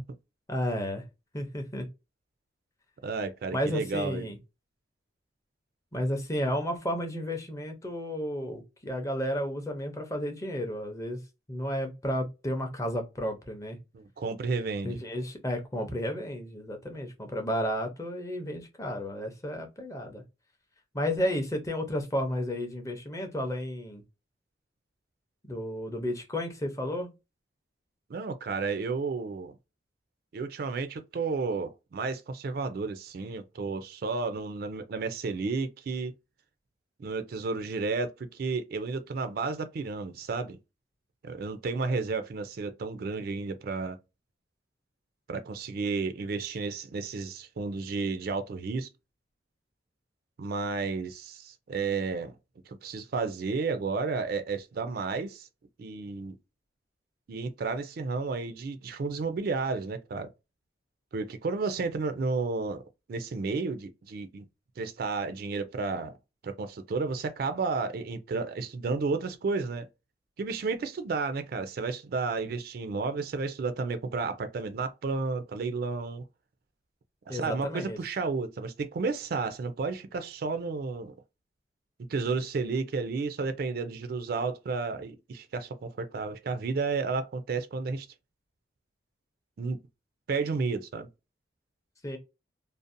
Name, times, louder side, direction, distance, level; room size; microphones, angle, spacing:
voice 1, 0.5-1.0 1.3-1.9 3.5-4.4 5.9-11.2 11.5-13.8 14.8-20.2 20.9-24.0 25.5-27.1 41.8-42.0 77.3-78.0 92.0-92.2, equal, 15° left, 0.5 m, -32 dB
voice 2, 3.0-4.3 13.9-15.0 28.1-29.6 30.3-36.1 37.0-40.6 41.2-44.0 45.3-48.9 50.4-52.4 52.7-55.5 55.8-56.4 57.3-60.3 61.1-62.8 63.1-64.5 64.8-66.2 66.4-69.9 70.4-76.2 77.3-81.1 82.1-88.1 89.6-89.8 90.3-91.1, right 4 dB, 55° right, 0.3 m, -32 dB
2.5 x 2.0 x 2.5 m
head